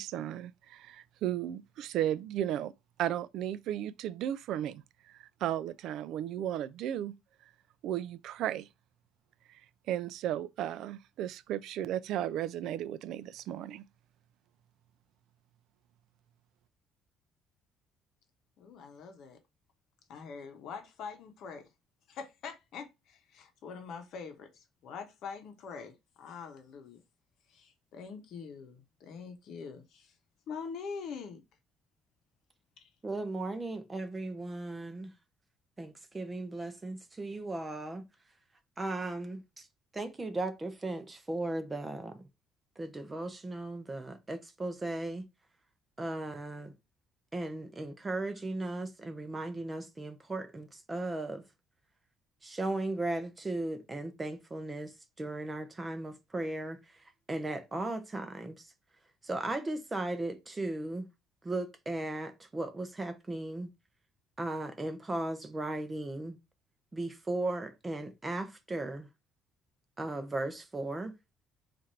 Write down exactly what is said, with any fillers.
son who said, you know, I don't need for you to do for me all the time. When you want to do, will you pray? And so uh, the scripture, that's how it resonated with me this morning. Oh, I love that. I heard watch, fight, and pray. It's one of my favorites. Watch, fight, and pray. Hallelujah. Thank you. Thank you. Monique. Good morning, everyone. Thanksgiving blessings to you all. Um, thank you, Doctor Finch, for the the devotional, the expose, uh, and encouraging us and reminding us the importance of showing gratitude and thankfulness during our time of prayer and at all times. So I decided to look at what was happening uh, in Paul's writing before and after uh, verse four.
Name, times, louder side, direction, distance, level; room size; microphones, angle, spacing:
voice 1, 0.0-2.7 3.0-7.2 7.8-8.7 9.5-9.6 9.9-13.8, right 11 dB, 65° right, 0.3 m, -35 dB
voice 2, 18.6-19.4 20.1-21.7 22.1-24.5 24.8-25.9 26.2-27.0 27.5-30.1 30.5-31.4 32.8-32.9, left 5 dB, 60° left, 0.8 m, -44 dB
voice 3, 33.0-35.1 35.8-38.0 38.8-39.4 39.9-42.2 42.8-45.2 46.0-46.7 47.3-51.4 52.4-54.9 55.2-56.8 57.3-58.6 59.2-61.1 61.4-63.7 64.4-66.4 66.9-69.1 70.0-71.1, right 2 dB, 15° right, 0.7 m, -36 dB
4.5 x 2.5 x 4.3 m
cardioid pair, 150°, 0 cm